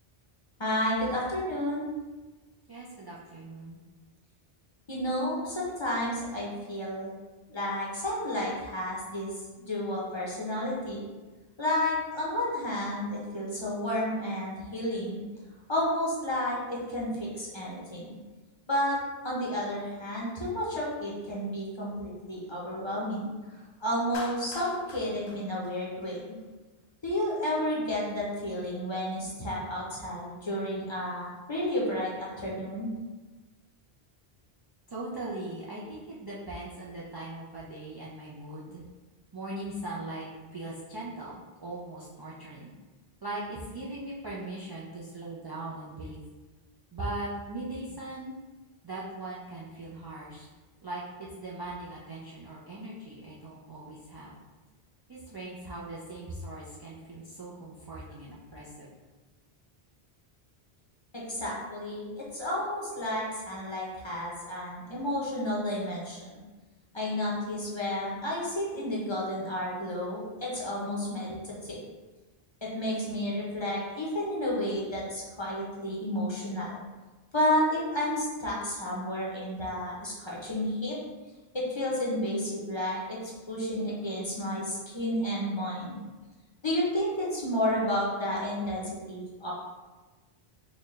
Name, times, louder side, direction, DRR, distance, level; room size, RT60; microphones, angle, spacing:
voice 1, 0.6-1.9 4.9-7.1 7.5-9.3 9.5-11.0 11.6-15.2 15.7-18.1 18.7-19.0 19.2-26.3 27.0-32.1 32.4-32.9 61.1-66.2 66.9-71.8 72.6-76.8 77.3-81.0 81.5-83.2 83.5-86.0 86.6-89.5, left 1 dB, 30° left, -5 dB, 0.7 m, -31 dB
voice 2, 2.7-3.8 34.9-38.8 39.3-40.3 40.5-42.7 43.2-46.2 46.9-48.4 48.8-50.5 50.8-54.3 55.1-58.9, right 2 dB, 40° right, -6 dB, 0.3 m, -40 dB
Clapping, 24.1-26.4, left 3 dB, 80° left, 0.8 m, -44 dB
4.1 x 2.2 x 3.1 m, 1.2 s
omnidirectional pair, 1.0 m